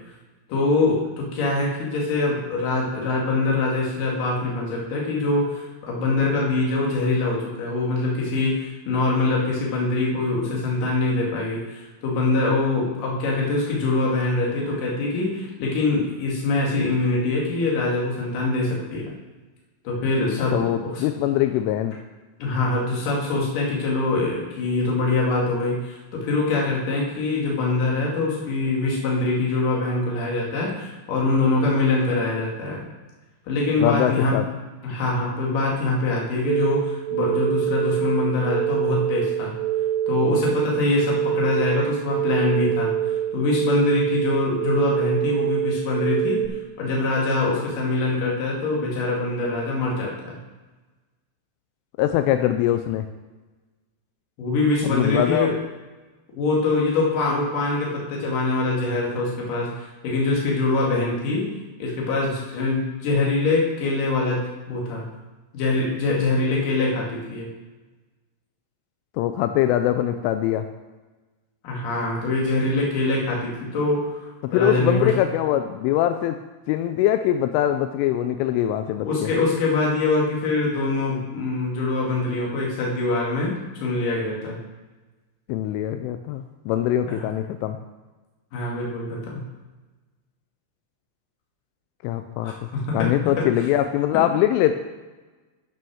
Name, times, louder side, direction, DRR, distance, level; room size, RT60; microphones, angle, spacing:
voice 1, 0.5-19.1 19.8-21.0 22.4-32.8 33.5-34.4 34.8-39.5 40.1-46.4 46.8-50.4 54.4-55.5 56.4-61.5 61.8-65.0 65.5-67.5 71.6-75.1 79.0-84.6 87.0-87.2 88.5-89.4 92.4-93.1, left 3 dB, 50° left, -3 dB, 3.4 m, -24 dB
voice 2, 20.5-22.0 33.8-34.5 52.0-53.1 54.8-55.5 69.2-70.7 74.4-76.4 76.7-79.3 85.5-87.8 92.0-92.5 92.9-94.8, left 12 dB, 85° left, 8 dB, 3.0 m, -22 dB
sound 1, 36.5-46.5, right 11 dB, 80° right, 2.6 m, -25 dB
9.6 x 7.0 x 6.3 m, 1.2 s
omnidirectional pair, 5.6 m